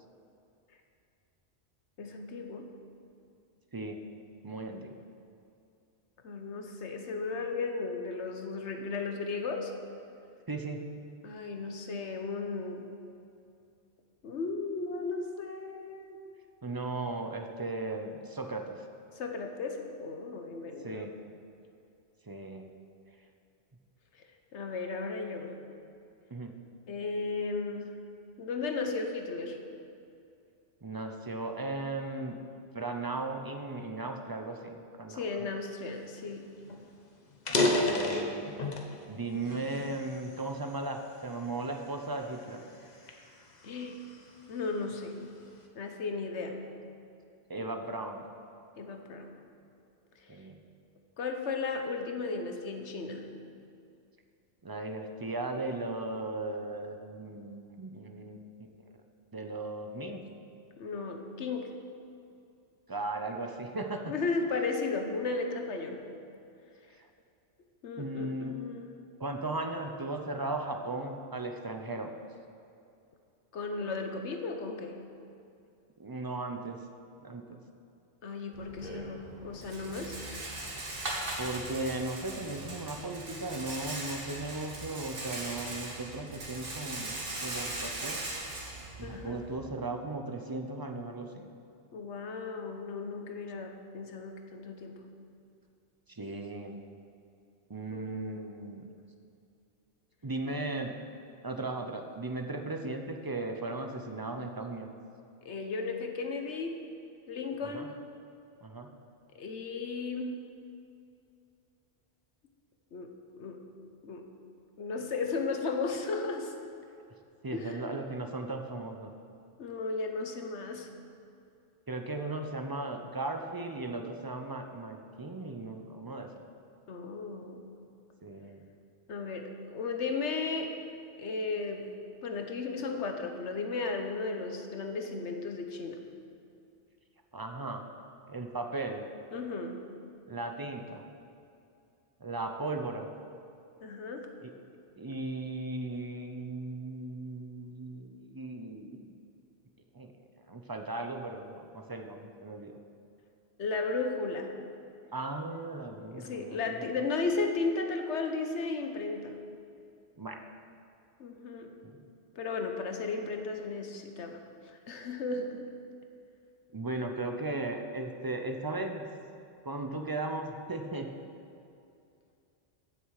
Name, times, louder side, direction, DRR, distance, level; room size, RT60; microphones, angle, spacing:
voice 1, 2.0-2.7 6.2-9.7 11.2-12.9 14.2-16.2 19.1-21.1 24.5-25.6 26.9-28.0 28.4-29.6 35.1-36.5 43.6-44.0 44.5-45.2 45.7-46.6 48.8-49.3 50.3-50.4 51.2-53.3 60.8-61.7 64.1-66.0 67.8-68.9 73.5-75.0 78.2-80.2 89.0-89.4 91.9-95.0 97.9-98.5 100.4-100.6 105.4-106.8 107.3-107.9 109.3-110.3 112.9-113.6 114.0-114.3 114.8-116.5 117.5-117.8 119.6-120.9 126.9-127.6 129.1-130.8 131.2-131.9 132.2-136.0 139.3-139.8 143.8-144.3 153.6-154.5 156.1-159.4 161.2-161.8 162.3-164.4 164.6-165.7, left 4 dB, 80° left, 4 dB, 1.3 m, -35 dB
voice 2, 4.4-4.9 10.5-10.9 16.6-18.8 20.8-21.1 22.3-22.7 26.3-26.5 30.8-32.4 32.7-35.5 37.8-38.4 39.1-42.7 47.5-48.2 50.3-50.6 54.6-58.7 59.3-60.2 62.9-64.1 68.0-68.6 69.2-72.1 76.0-76.8 77.2-77.6 81.4-88.2 89.0-91.5 96.1-96.8 97.7-98.9 100.2-100.9 101.4-104.9 107.7-107.9 108.6-108.9 117.4-119.1 121.9-126.3 128.2-128.6 137.3-137.8 138.3-139.1 140.3-141.0 142.2-143.1 144.4-144.5 145.0-149.1 149.9-150.1 150.5-152.8 155.1-157.0 160.2-160.4 161.8-162.0 166.7-169.1 169.6-171.1, right 2 dB, 25° right, 5 dB, 0.6 m, -37 dB
sound 1, 36.3-36.4 36.7-36.8 37.3-38.9 39.5-40.7 41.3-41.6 42.2-44.3, left 2 dB, 40° left, 1.1 m, -30 dB
Rattle, 78.5-89.6, right 2 dB, 55° right, 1.7 m, -39 dB
15.0 x 6.8 x 4.8 m, 2.5 s
omnidirectional pair, 1.2 m